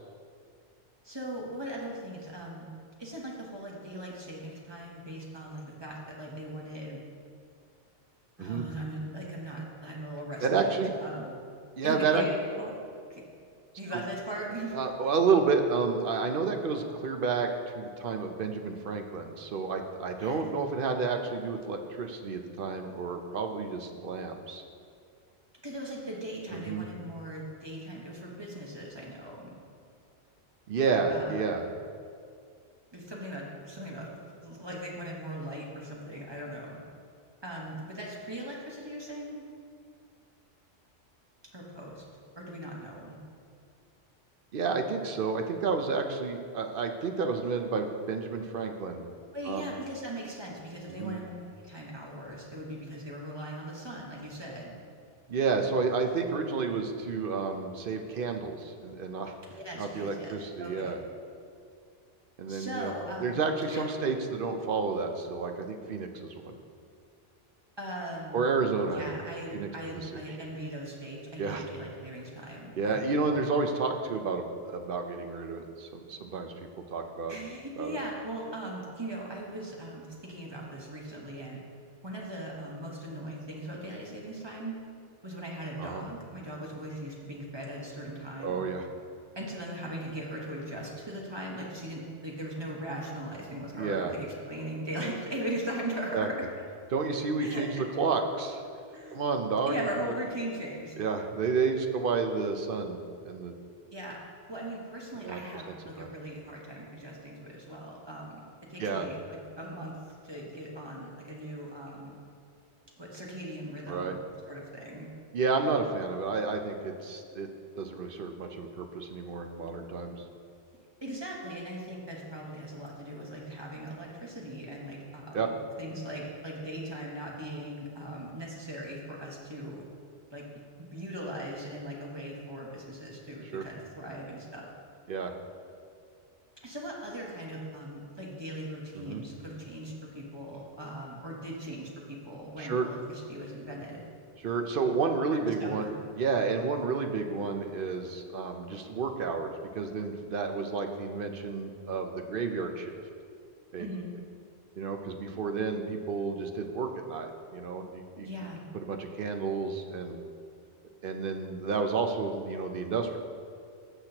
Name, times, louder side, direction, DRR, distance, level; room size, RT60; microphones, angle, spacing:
voice 1, 1.0-2.7 3.0-7.0 8.4-10.8 11.0-11.3 11.8-12.7 13.1-13.2 13.8-14.8 20.2-20.4 25.6-29.5 31.1-31.5 32.9-34.1 34.4-36.8 37.4-39.5 41.5-42.0 42.4-43.2 49.3-54.7 59.5-60.3 60.6-61.0 62.5-63.4 63.7-64.1 67.8-68.4 68.9-73.2 77.3-81.6 82.0-84.8 85.2-88.7 89.3-96.4 97.4-97.8 98.9-99.3 99.7-100.9 103.9-104.2 104.5-109.9 110.2-112.1 113.0-114.2 114.5-115.1 121.0-129.8 130.3-130.4 130.8-134.7 136.6-144.0 145.6-145.9 153.8-154.1 158.2-158.6, right 1 dB, 20° right, -3 dB, 1.2 m, -39 dB
voice 2, 10.4-11.2 11.8-12.2 13.9-14.0 14.7-24.6 26.5-26.9 30.7-31.6 44.5-49.1 49.5-49.7 50.9-51.2 55.3-59.4 59.8-61.0 62.4-62.9 63.2-66.6 68.3-69.2 69.5-70.4 71.4-71.7 72.8-76.5 76.9-77.3 77.8-78.0 85.8-86.0 88.4-88.9 93.7-94.1 96.1-96.3 96.9-98.7 99.1-99.7 101.0-103.0 103.2-103.6 105.2-105.4 106.0-106.1 108.8-109.1 113.9-114.1 115.3-117.5 117.8-120.2 125.3-125.5 133.5-133.6 135.1-135.3 139.0-139.2 142.6-142.9 144.4-145.9 146.2-153.0 153.7-153.9 154.8-158.3 158.7-160.2 161.0-163.2, right 4 dB, 55° right, 5 dB, 0.8 m, -30 dB
14.5 x 6.1 x 2.9 m, 2.3 s
omnidirectional pair, 1.2 m